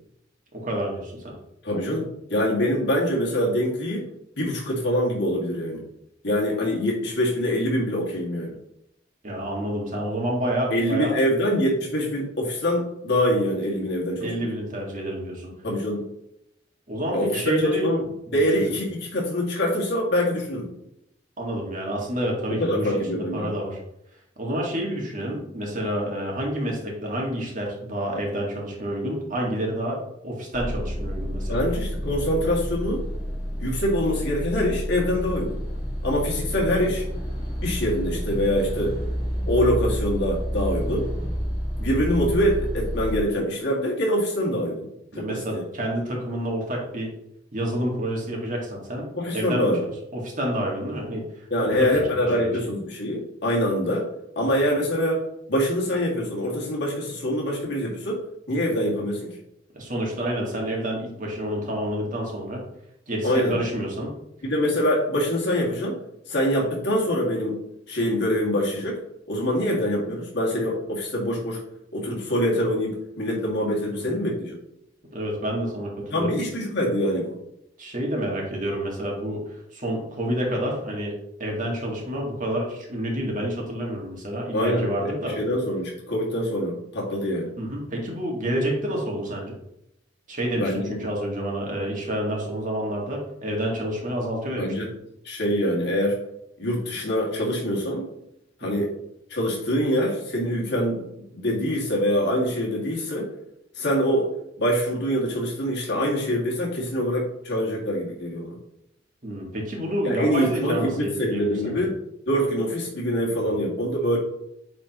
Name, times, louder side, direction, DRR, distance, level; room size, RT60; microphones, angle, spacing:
voice 1, 0.5-1.3 9.2-11.2 14.2-15.5 16.9-17.9 18.6-18.7 21.4-23.8 24.4-31.7 41.8-42.0 45.1-47.1 47.5-49.7 50.1-52.7 59.7-62.6 63.1-64.1 73.9-74.1 75.1-76.4 77.8-79.4 79.7-85.4 87.6-89.6 90.3-94.7 98.6-98.8 109.2-111.9 113.4-113.6, right 1 dB, 45° right, -2 dB, 1.8 m, -29 dB
voice 2, 1.6-5.8 6.2-8.6 10.7-14.3 15.6-16.1 17.1-18.1 18.3-20.7 22.5-23.5 31.5-33.1 33.6-35.6 36.0-37.1 37.6-39.0 39.5-41.1 41.8-44.9 45.1-45.6 49.2-49.9 51.5-54.1 54.4-58.2 58.5-59.4 63.2-63.6 64.4-66.0 66.3-69.0 69.3-71.6 71.9-74.6 76.1-77.4 84.5-84.9 85.3-87.5 90.6-91.0 94.6-94.8 95.2-96.3 96.6-98.1 98.6-99.0 99.3-101.1 101.3-103.3 103.8-104.3 104.6-108.5 110.0-111.9 112.3-114.2, equal, 65° left, -3 dB, 2.1 m, -24 dB
sound 1, 30.5-43.2, equal, 20° left, 2.2 m, -29 dB
9.1 x 4.0 x 3.0 m, 0.78 s
head